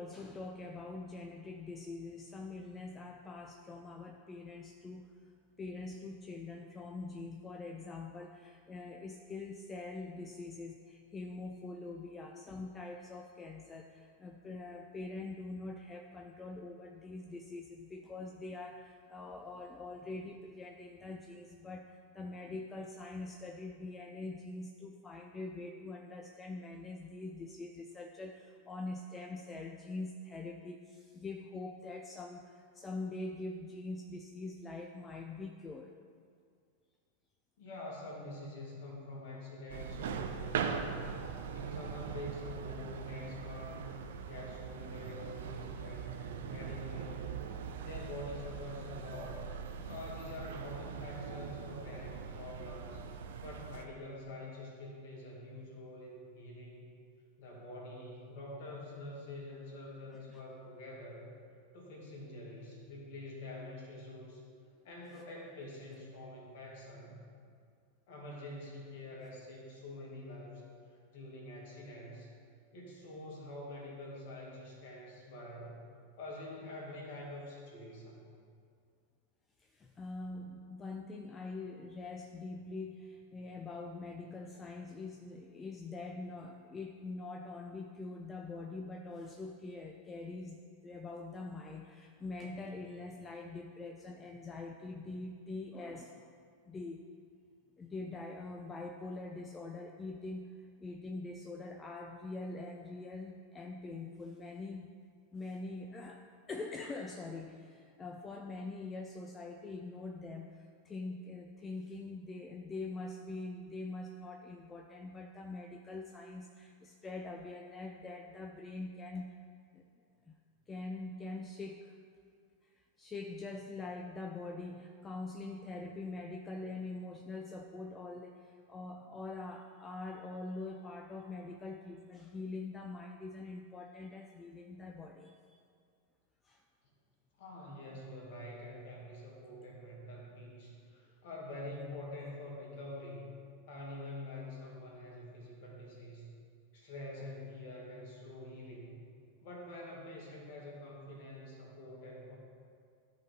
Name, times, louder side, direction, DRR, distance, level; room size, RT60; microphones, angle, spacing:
voice 1, 0.0-5.1 5.6-35.9 60.3-60.4 79.6-96.3 96.7-97.1 97.8-104.9 105.3-119.4 119.7-119.9 120.3-120.4 120.7-122.0 122.6-135.6 136.4-136.6, left 3 dB, 20° left, 3 dB, 0.5 m, -44 dB
voice 2, 37.6-41.1 41.5-47.4 47.8-49.5 49.9-53.1 53.4-56.9 57.4-61.3 61.7-64.4 64.8-67.2 68.1-70.6 71.1-72.3 72.7-75.8 76.2-78.2 137.4-143.3 143.7-146.3 146.7-149.0 149.4-152.4, left 1 dB, 50° left, -2 dB, 2.1 m, -46 dB
sound 1, 39.7-53.8, right 6 dB, 60° right, 0.6 m, -41 dB
13.0 x 4.4 x 4.3 m, 2.2 s
figure-of-eight pair, 90°, 0 cm